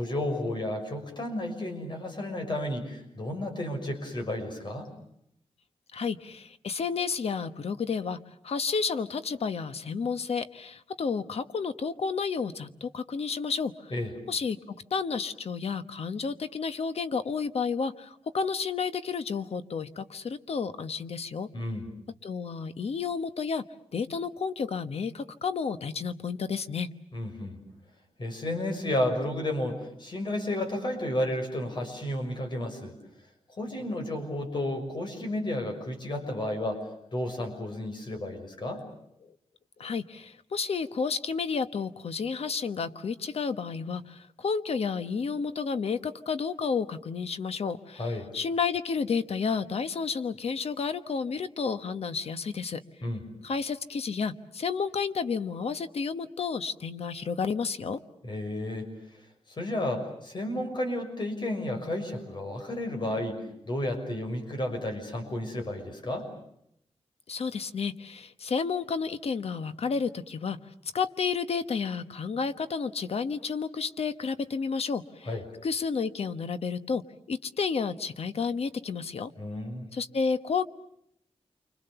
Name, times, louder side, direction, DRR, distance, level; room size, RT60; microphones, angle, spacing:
voice 1, 0.0-4.9 13.9-14.1 21.5-21.9 27.1-27.6 28.2-32.9 33.6-38.8 48.0-48.3 53.0-53.2 58.2-58.9 59.6-66.3 75.3-75.4 79.4-79.9, left 1 dB, 45° left, 4 dB, 6.3 m, -32 dB
voice 2, 5.9-8.2 8.4-13.9 14.3-14.6 14.9-21.5 22.2-23.6 23.9-26.9 39.8-52.8 53.4-58.0 67.3-70.6 70.9-75.3 75.6-77.0 77.3-79.3 79.9-80.6, left 5 dB, 65° left, 11 dB, 1.2 m, -31 dB
28.5 x 25.5 x 7.0 m, 0.75 s
wide cardioid pair, 150°, 11 cm